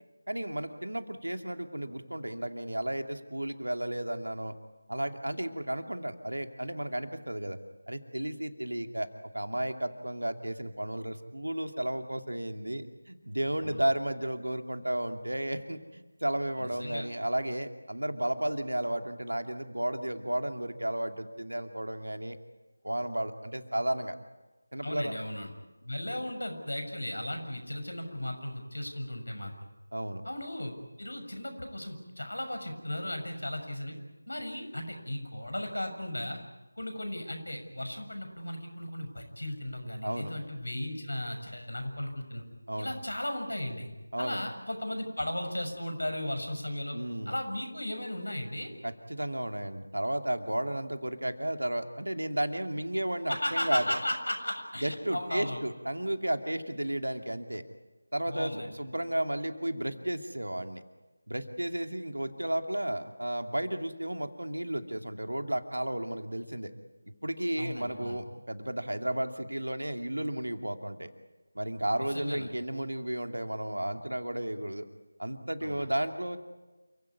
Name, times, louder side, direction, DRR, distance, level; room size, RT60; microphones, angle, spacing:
voice 1, 0.3-4.5 4.9-7.6 7.9-9.1 9.3-22.4 22.8-24.2 24.7-25.1 29.9-30.2 40.0-40.3 42.7-42.9 44.1-44.4 46.9-47.4 48.8-53.9 54.8-57.6 58.1-60.8 61.3-66.7 67.2-71.1 71.5-74.9 75.2-76.4, right 1 dB, 75° right, 6 dB, 2.5 m, -33 dB
voice 2, 16.6-17.1 24.8-25.5 25.8-29.5 30.2-30.7 31.0-33.9 34.3-36.4 36.8-42.4 42.8-43.9 44.2-47.0 47.2-48.7 53.3-55.6 58.3-58.7 67.6-68.2 72.0-72.5 75.6-75.8, left 1 dB, 75° left, 5 dB, 6.7 m, -36 dB
29.0 x 16.5 x 9.7 m, 1.2 s
figure-of-eight pair, 165°, 0 cm